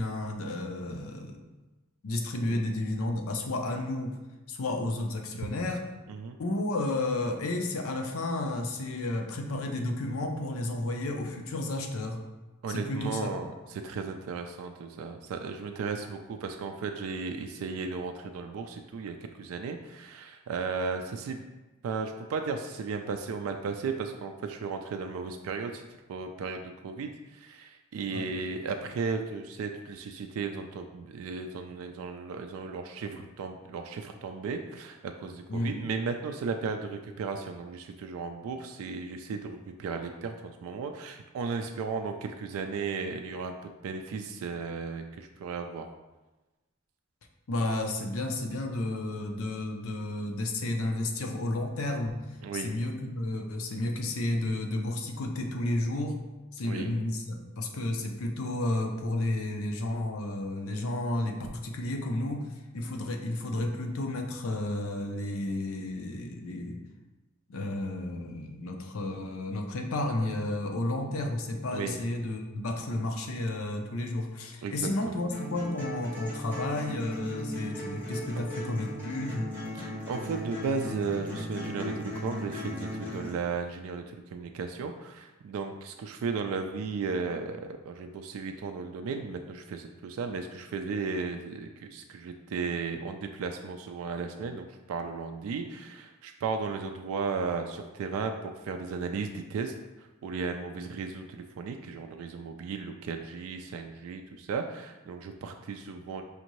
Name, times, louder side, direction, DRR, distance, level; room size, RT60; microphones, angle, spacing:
voice 1, 0.0-1.4 2.0-4.2 4.5-5.8 6.4-12.2 12.7-13.3 28.1-28.3 35.5-35.8 47.5-52.3 52.5-56.3 56.5-66.8 67.5-79.5, left 1 dB, 75° left, 3 dB, 0.6 m, -32 dB
voice 2, 6.1-6.4 12.6-21.4 21.8-25.8 26.1-45.9 52.4-52.7 56.6-56.9 71.7-72.0 74.6-75.3 78.4-78.5 79.8-106.2, right 5 dB, 75° right, 6 dB, 0.3 m, -35 dB
sound 1, 75.3-83.3, left 1 dB, 10° left, 1.1 m, -37 dB
5.0 x 2.6 x 3.0 m, 1.1 s
head